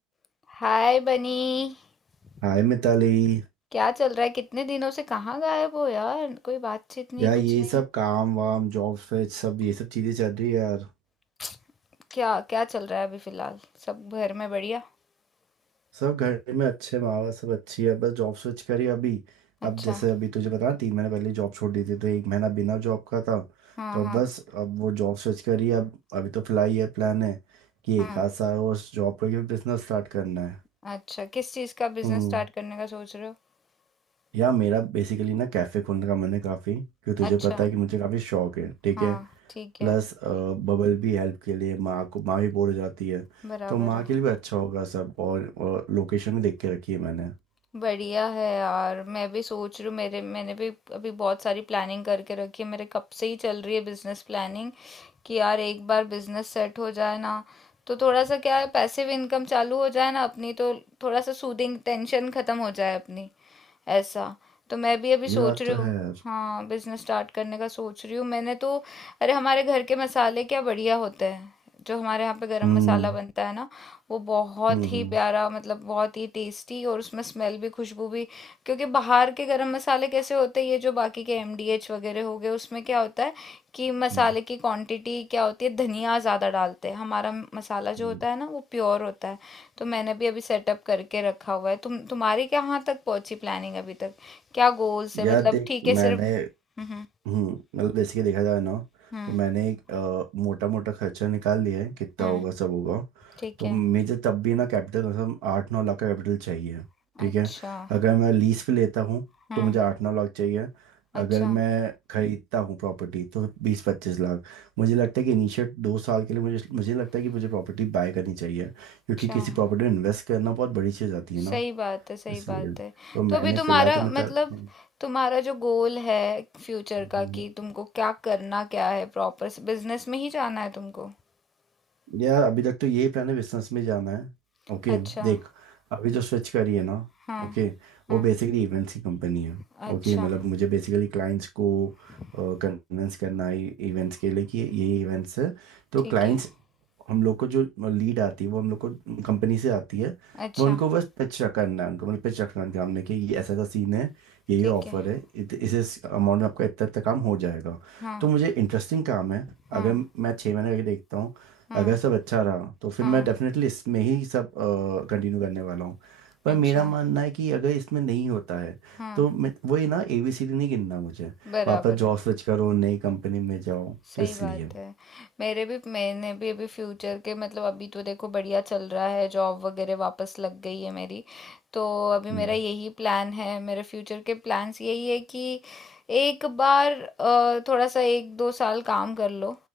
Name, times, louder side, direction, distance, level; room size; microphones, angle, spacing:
voice 1, 0.5-1.8 3.7-7.4 11.4-11.6 12.1-13.6 13.9-14.9 19.6-20.0 23.8-24.2 28.0-28.2 30.8-33.3 37.2-37.7 39.0-39.2 39.6-40.0 43.4-44.0 47.7-63.3 63.9-64.4 64.7-65.9 66.2-71.5 71.9-96.3 96.8-97.1 99.1-99.4 102.2-102.4 103.4-103.8 107.2-107.9 109.5-109.8 111.1-111.6 119.3-119.6 121.4-131.1 134.9-135.4 137.3-137.6 138.1-138.3 139.8-140.3 146.0-146.4 150.4-150.8 154.6-155.0 158.0-158.3 159.7-160.0 161.7-161.9 163.0-163.3 166.5-166.9 169.0-169.2 171.4-171.9 174.2-189.6, left 5 dB, 25° left, 0.7 m, -28 dB
voice 2, 2.4-3.4 7.2-10.9 15.9-19.2 19.6-23.4 23.9-27.4 27.9-30.6 32.0-32.4 34.3-39.2 39.8-43.2 43.7-47.3 65.3-66.1 72.6-73.2 74.7-75.1 84.1-84.3 88.0-88.2 95.2-96.5 97.2-98.8 99.3-103.3 103.6-106.8 107.2-109.3 109.6-110.7 111.1-121.6 122.3-122.8 123.1-124.7 127.2-127.4 132.1-134.3 134.7-137.1 137.4-139.6 139.9-146.5 147.1-150.2 150.6-154.1 154.5-174.7 182.3-182.5, right 9 dB, 75° right, 0.9 m, -26 dB
6.0 x 2.4 x 3.2 m
supercardioid pair, 85°, 0 cm